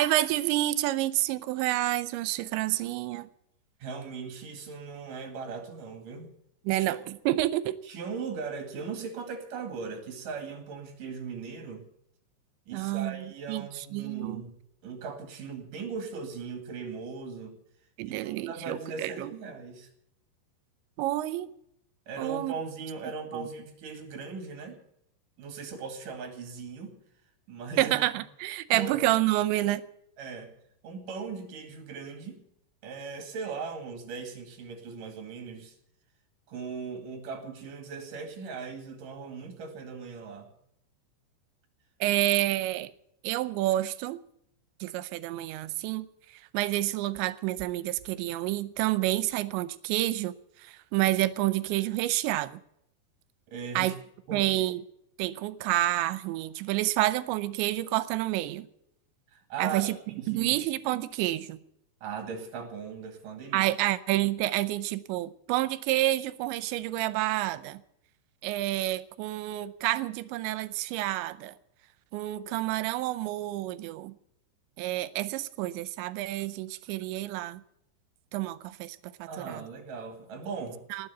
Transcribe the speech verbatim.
Aí vai de vinte a vinte e cinco reais uma xicrazinha. Realmente isso não é barato não, viu? Né, não? Tinha um lugar aqui, eu não sei quanto é que tá agora, que saía um pão de queijo mineiro e Ah, saía riquinho. um, um cappuccino bem gostosinho, cremoso, Que e delícia, custava eu quero. dezessete reais. Oi. Era um Oh, meu pãozinho, era um pãozinho Deus. de queijo grande, né? Não sei se eu posso chamar de zinho, mas era É porque é um, o nome, né? é, um pão de queijo grande, é, sei lá, uns dez centímetros mais ou menos, com um cappuccino dezessete reais. Eu tomava muito café da manhã lá. É, eu gosto de café da manhã assim, mas esse local que minhas amigas queriam ir também sai pão de queijo, mas é pão de queijo recheado. É, Aí recheio como? tem, tem com carne, tipo, eles fazem o pão de queijo e cortam no meio. Aí Ah, faz tipo sim, sim. sanduíche de pão de queijo. Ah, deve ficar bom, deve ficar uma Aí, delícia. aí, aí tem, aí tem, tipo pão de queijo com recheio de goiabada, é, com carne de panela desfiada, com camarão ao molho. É, essas coisas, sabe? Aí a gente queria ir lá tomar um café Ah, superfaturado. legal. É bom.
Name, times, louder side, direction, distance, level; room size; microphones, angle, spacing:
voice 1, 0.0-3.3 6.7-7.8 12.7-14.4 18.0-19.3 21.0-21.5 22.2-22.5 23.3-23.5 27.8-29.8 42.0-42.9 43.2-44.2 44.8-46.1 46.5-50.3 50.6-52.5 53.8-53.9 54.3-54.8 55.2-58.7 59.6-61.6 63.5-67.8 68.4-71.5 72.1-74.2 74.8-77.6 78.3-79.6 80.9-81.1, right 16 dB, 85° right, 2.9 m, -29 dB
voice 2, 3.8-6.3 6.8-7.0 7.9-11.9 12.7-14.6 14.8-17.6 18.1-19.9 22.1-24.8 25.4-27.0 27.5-28.2 28.7-29.0 30.2-30.6 30.8-32.4 32.8-35.7 36.5-40.5 53.5-53.9 54.3-54.6 59.3-60.6 62.0-63.7 79.3-80.9, right 5 dB, 55° right, 3.4 m, -39 dB
19.0 x 7.7 x 9.1 m
omnidirectional pair, 5.2 m